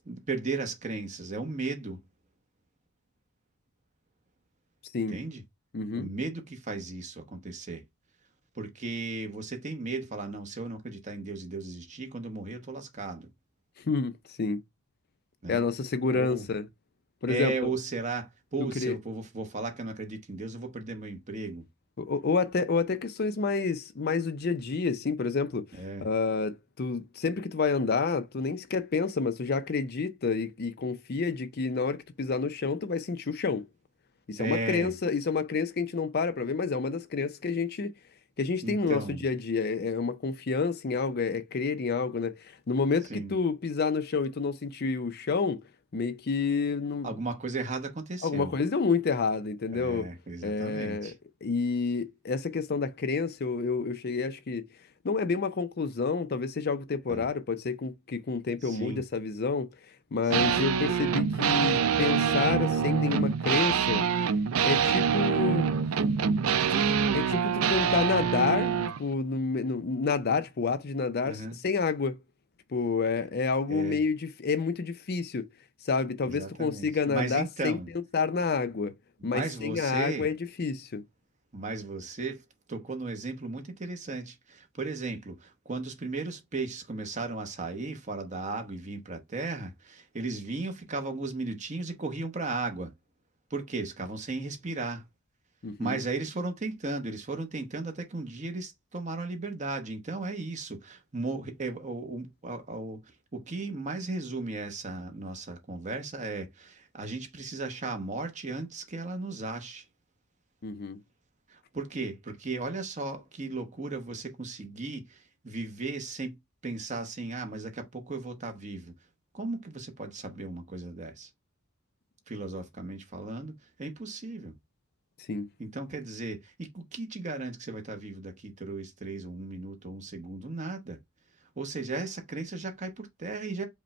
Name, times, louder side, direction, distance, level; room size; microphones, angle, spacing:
voice 1, 0.0-2.0 5.1-5.4 6.0-7.8 8.5-13.3 15.4-15.6 16.1-16.5 17.3-21.7 25.7-26.1 34.4-34.9 38.6-39.2 43.1-43.3 47.0-48.5 49.7-51.1 57.1-57.3 58.6-59.0 60.3-60.5 71.2-71.6 73.7-74.0 76.3-77.9 79.2-80.3 81.5-82.4 82.7-92.9 93.5-95.1 95.8-109.8 111.5-116.4 116.6-118.9 119.3-121.3 122.3-123.5 123.8-124.5 125.6-131.0 131.6-133.6, right 3 dB, 35° right, 0.9 m, -36 dB
voice 2, 5.7-6.1 13.8-14.6 15.5-16.7 17.2-17.7 18.8-18.9 22.0-25.7 26.0-33.6 34.3-37.9 38.4-45.6 45.9-47.1 48.2-50.1 50.4-51.1 51.4-54.7 55.0-59.7 60.1-64.0 64.6-65.7 67.1-72.2 72.7-75.5 75.8-77.8 78.1-78.9 79.2-81.0 95.6-96.0 110.6-111.0 125.3-125.5, left 4 dB, 50° left, 0.5 m, -29 dB
sound 1, 60.3-69.0, right 7 dB, 85° right, 0.5 m, -25 dB
5.1 x 2.2 x 4.1 m
head